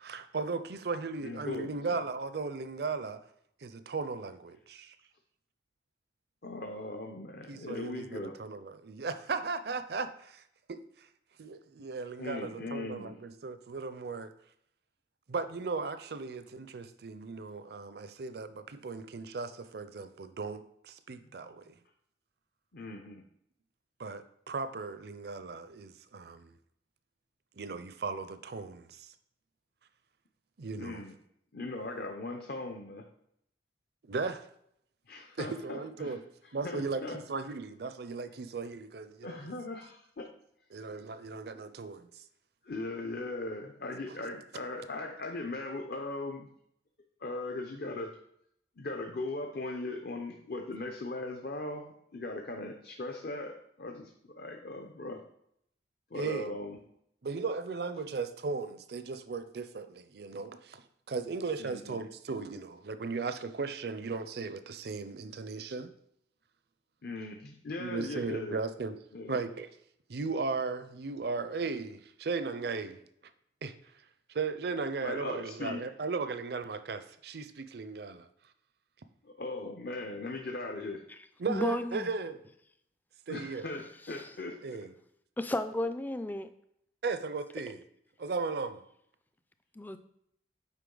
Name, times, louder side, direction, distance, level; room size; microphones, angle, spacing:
voice 1, 0.0-3.2 3.6-5.0 7.5-10.4 10.7-11.1 11.4-14.3 15.3-21.7 24.0-26.5 27.6-29.1 30.6-31.0 34.1-34.5 35.4-36.2 36.5-39.5 40.7-42.2 56.1-56.6 57.2-65.9 67.8-69.0 69.3-69.7 70.1-73.0 73.6-73.7 74.3-78.3 81.4-82.4 83.3-83.7 84.6-84.9 87.0-87.8 88.2-88.8, right 4 dB, 60° right, 0.5 m, -37 dB
voice 2, 1.2-2.0 6.4-8.4 12.2-13.1 22.7-23.2 30.8-31.1 31.5-33.1 35.1-36.2 36.6-37.2 39.2-40.3 42.6-46.5 47.2-48.1 48.8-54.1 54.4-55.2 56.1-56.8 61.6-62.0 67.0-68.6 69.1-69.4 75.0-75.8 79.2-81.0 83.3-84.6, left 2 dB, 55° left, 0.7 m, -39 dB
voice 3, 81.5-82.1 84.2-84.3 85.4-86.5 89.8-90.0, left 1 dB, 10° left, 0.3 m, -33 dB
8.3 x 5.2 x 3.9 m
head